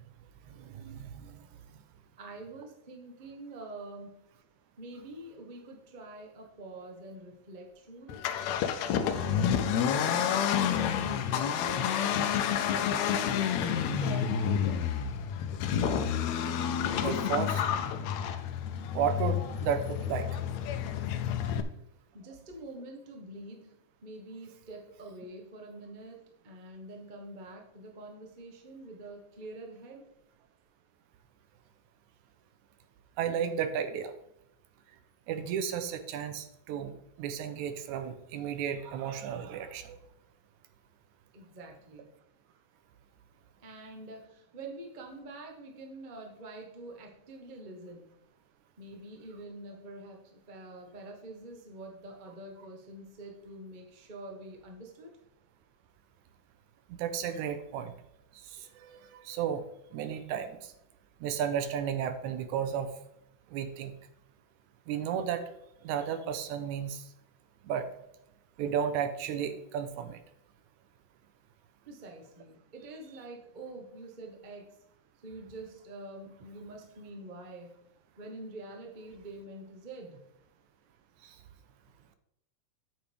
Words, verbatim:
I was thinking uh, maybe we could try a pause and reflect rule. Pause. What would that look like? Just a moment to breathe, maybe step away for a minute and then come back to the conversation with a clearer head. I like that idea. It gives us a chance to disengage from immediate emotional reaction. Exactly. And uh, when we come back, we can uh, try to actively listen, maybe even uh, perhaps pa- paraphrases what the other person said to make sure we understood. That's a great point. So many times misunderstanding happen because of we think we know that the other person means, but we don't actually confirm it. Precisely. It is like, oh, you said X, so you just, um, you must mean Y, when in reality they meant Z.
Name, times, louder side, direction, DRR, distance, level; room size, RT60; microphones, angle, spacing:
voice 1, 0.6-1.4 17.0-17.7 18.9-20.3 33.2-34.1 35.3-36.9 37.2-40.0 56.9-58.0 58.8-59.6 59.9-60.6 61.2-62.9 63.5-63.9 64.9-65.5 65.8-67.0 67.6-67.9 68.6-70.2, right 8 dB, 85° right, 9 dB, 2.1 m, -33 dB
voice 2, 2.2-4.2 4.8-8.2 9.0-13.0 13.6-15.0 22.1-23.8 24.0-30.1 41.3-42.1 43.6-48.1 48.8-55.1 71.9-74.8 75.2-77.8 78.2-80.2, right 2 dB, 60° right, 1 dB, 0.5 m, -46 dB
Accelerating revving vroom, 8.1-21.6, left 8 dB, 80° left, 1.9 m, -29 dB
8.5 x 7.7 x 3.5 m, 0.80 s
omnidirectional pair, 3.4 m